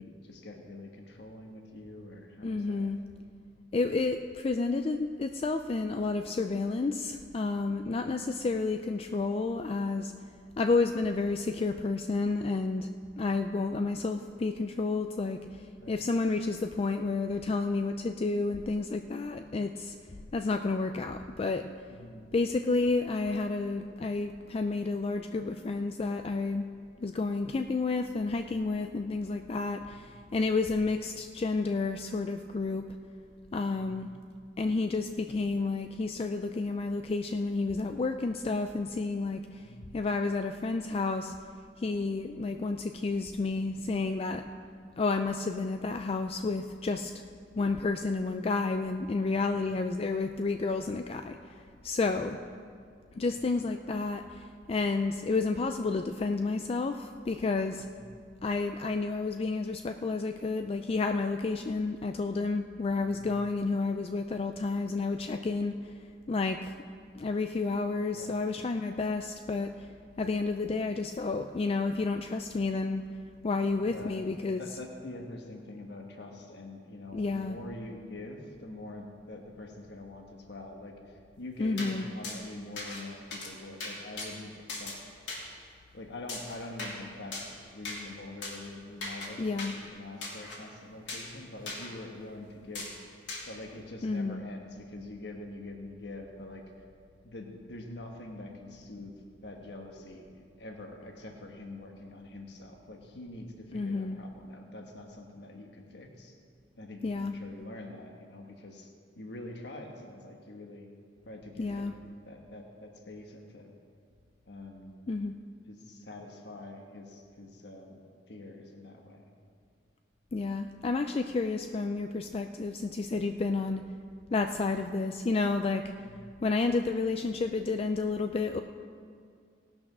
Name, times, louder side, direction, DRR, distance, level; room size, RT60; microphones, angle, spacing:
voice 1, 0.0-2.8 15.8-16.0 21.9-22.3 29.8-30.0 30.6-30.8 33.8-34.0 39.6-39.9 49.3-49.7 52.0-52.3 53.2-53.4 57.8-58.0 63.0-63.3 68.1-68.5 73.8-84.9 85.9-92.9 93.5-96.6 97.2-99.1 99.4-106.4 106.7-110.9 111.2-113.7 114.5-115.0 115.7-119.3 126.0-126.2, left 2 dB, 65° left, 2 dB, 1.3 m, -45 dB
voice 2, 2.4-3.0 3.7-10.1 10.6-12.9 13.2-20.0 20.3-21.6 22.3-26.6 27.0-32.8 33.5-34.1 34.6-41.3 41.8-44.4 45.0-47.1 47.5-52.4 53.2-57.9 58.4-65.9 66.3-66.7 67.2-69.9 70.2-73.0 73.4-74.6 77.1-77.6 81.6-82.1 89.4-89.7 94.0-94.4 103.7-104.2 107.0-107.3 111.6-111.9 115.1-115.3 120.3-123.8 124.3-125.8 126.4-128.6, left 3 dB, 35° left, 7 dB, 0.4 m, -30 dB
sound 1, 81.8-81.9 82.2-82.4 82.8-83.0 83.3-83.5 83.8-84.3 84.7-85.0 85.3-85.4 86.3-86.9 87.3-87.5 87.8-88.0 88.4-88.5 89.0-89.3 89.6-89.7 90.2-90.6 91.1-91.3 91.7-91.9 92.7-92.9 93.3-93.4, left 2 dB, 85° left, 3.0 m, -38 dB
18.5 x 6.1 x 6.1 m, 2.2 s
head